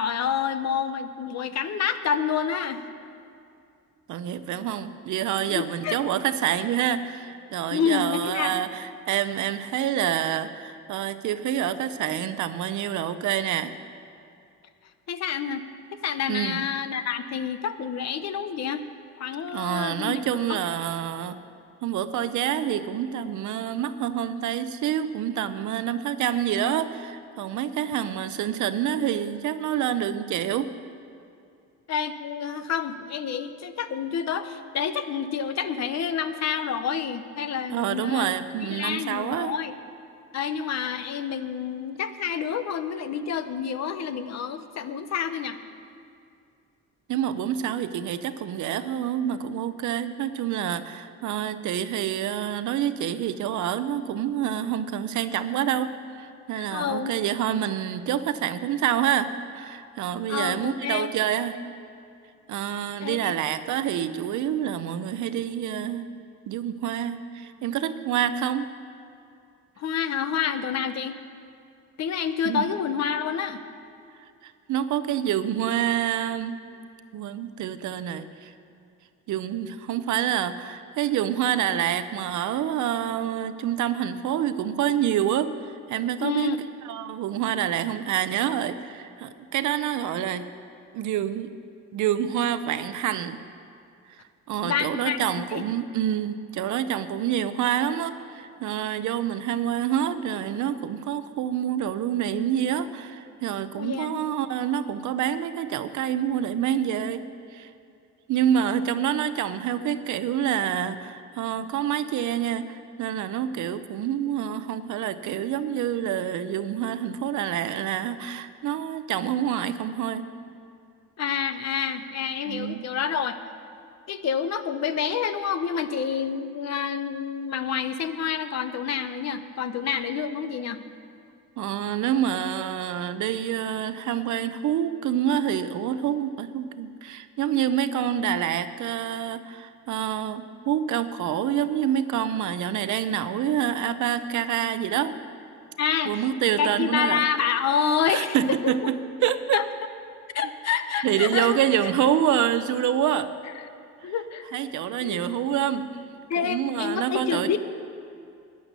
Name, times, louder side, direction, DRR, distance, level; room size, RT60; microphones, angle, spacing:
voice 1, 0.0-2.9 5.5-5.9 7.7-8.6 15.1-15.6 15.9-18.8 19.2-20.2 20.5-20.6 31.9-38.3 38.7-39.7 40.3-45.6 56.6-57.1 60.3-61.1 63.0-63.3 69.8-71.2 72.0-73.6 86.2-86.6 94.6-95.6 103.7-104.2 121.2-123.4 124.1-130.8 145.8-146.2 146.6-148.9 149.5-149.6 150.3-151.6 153.6-153.7 154.0-154.6 155.0-155.2 156.3-157.6, left 7 dB, 60° left, 11 dB, 0.8 m, -28 dB
voice 2, 4.1-13.7 16.3-16.7 19.5-21.4 21.8-30.7 37.7-39.6 47.1-61.6 62.5-66.1 66.5-68.7 72.4-72.6 74.4-76.6 77.1-78.5 79.3-85.5 85.9-86.6 86.9-90.5 90.9-91.5 91.9-93.4 94.5-107.3 107.5-107.7 108.3-120.3 122.5-122.9 131.6-145.1 146.0-147.2 148.1-149.6 151.0-153.3 154.5-155.9 156.4-157.6, right 10 dB, 75° right, 12 dB, 0.7 m, -27 dB
12.5 x 9.7 x 6.7 m, 2.4 s
cardioid pair, 90°, 30 cm